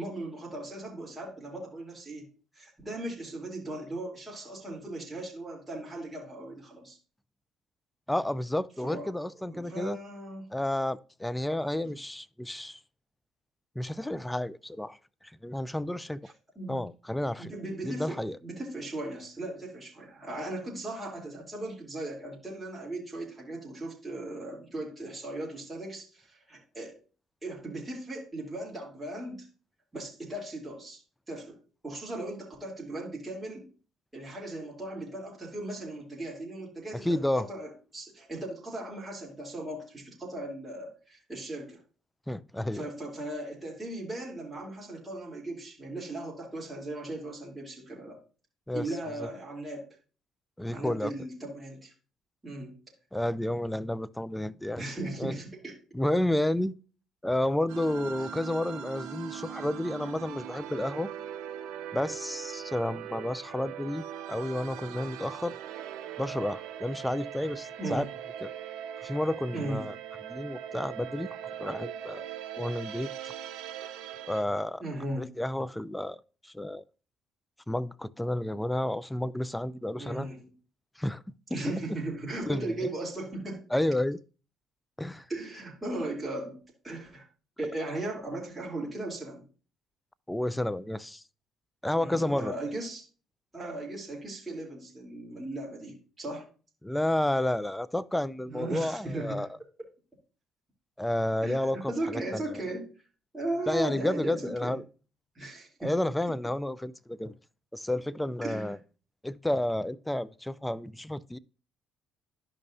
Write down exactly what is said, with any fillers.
مؤمن بالمخاطره، بس انا ساعات ساعات بلخبطه بقول لنفسي ايه ده مش السوفيتي الدون اللي هو الشخص اصلا المفروض ما يشتريهاش، اللي هو بتاع المحل جابها اوريدي خلاص. اه اه بالظبط. ف وغير كده اصلا كده ف كده آه يعني هي هي مش مش مش هتفرق في حاجه بصراحه في الاخر، يعني مش هنضر الشركه طبعا، خلينا عارفين ب- ب- دي ده بتفرق الحقيقه. بتفرق شويه، بس لا بتفرق شويه. انا كنت صراحه اتسبب كنت زيك، انت ان انا قريت شويه حاجات وشفت آه، شويه احصائيات وستاتكس. بتفرق البراند عن براند، بس it actually does تفرق، وخصوصا لو انت قطعت براند كامل. يعني حاجه زي المطاعم بتبان اكتر فيهم مثلا المنتجات، لان المنتجات انت اكيد اه. بتقطع، انت بتقطع عم حسن بتاع سوبر ماركت، مش بتقطع ال- الشركه. هم، ف- ايوه ف- فالتاثير يبان لما عم حسن يقرر انه ما يجيبش ما يملاش القهوه بتاعته مثلا زي ما شايف مثلا بيبسي وكده، لا يس بالظبط. يملاها عناب. دي عناب كولا وكده. التمر الهندي. امم ادي ام العناب التمر الهندي يعني. ماشي. المهم يعني آه برضه كذا مرة نبقى نازلين الصبح بدري. أنا عامة مش بحب القهوة، بس لما بصحى بدري أوي وأنا كنت نايم متأخر بشرب قهوة. ده مش العادي بتاعي بس ساعات امم بعمل كده. في مرة كنا خارجين وبتاع بدري، كنا رايحين مورنينج ديت، فعملت امم لي قهوة في ال في في مج كنت أنا اللي جايبه لها، وأصلا المج لسه عندي بقاله سنة. امم وانت اللي جايبه اصلا. أيوه أيوه. اوه ماي جاد. يعني هي عملت لك قهوه كده بس انا وسنة بقى يس قهوة كذا مرة اي كمان. جس اي جس اي جس في ليفلز للعبه دي صح؟ لا لا لا أتوقع إن الموضوع آه ليه علاقة اتس اوكي بحاجات اتس تانية يعني. اوكي لا يعني عادي بجد عادي بجد اتس انا اوكي. ايوه انا فاهم ان هو نو اوفنس كده كده، بس الفكره ان آه، انت انت بتشوفها مش بتشوفها كتير.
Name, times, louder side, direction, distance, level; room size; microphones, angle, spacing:
voice 1, 0.0-2.3 2.5-7.0 8.8-10.5 16.5-16.8 17.4-27.0 27.4-29.5 29.9-31.0 31.3-31.6 31.8-33.7 34.1-41.8 42.7-48.2 48.7-49.9 50.7-51.9 52.4-52.7 54.8-55.7 58.2-58.3 67.8-68.1 69.5-69.8 74.8-75.3 80.0-80.5 81.5-83.6 85.3-86.6 86.8-87.3 87.6-89.4 92.0-93.0 93.5-96.5 98.5-99.5 101.4-102.9 103.3-104.8 105.3-105.9 108.4-108.8, right 1 dB, 15° right, 3.1 m, -37 dB
voice 2, 8.1-10.0 10.5-12.8 13.8-15.0 15.4-16.2 16.7-17.5 17.8-18.4 36.9-37.5 42.3-42.9 48.7-48.9 50.6-51.1 53.1-54.8 55.2-55.3 55.9-56.7 57.2-61.1 61.9-65.6 66.2-68.1 68.4-68.5 69.0-69.9 70.3-71.3 71.6-72.3 72.6-73.3 74.3-74.8 75.2-76.2 76.4-76.8 77.7-80.3 81.0-81.2 81.5-81.6 82.5-82.7 83.7-84.2 85.0-85.2 90.3-91.2 91.8-92.5 96.8-99.5 101.0-102.4 103.7-104.8 105.8-107.3 107.7-108.8 109.2-111.4, left 1 dB, 5° left, 0.4 m, -31 dB
sound 1, 57.7-74.4, right 9 dB, 80° right, 0.7 m, -41 dB
12.0 x 5.3 x 2.6 m
supercardioid pair, 75°, 0 cm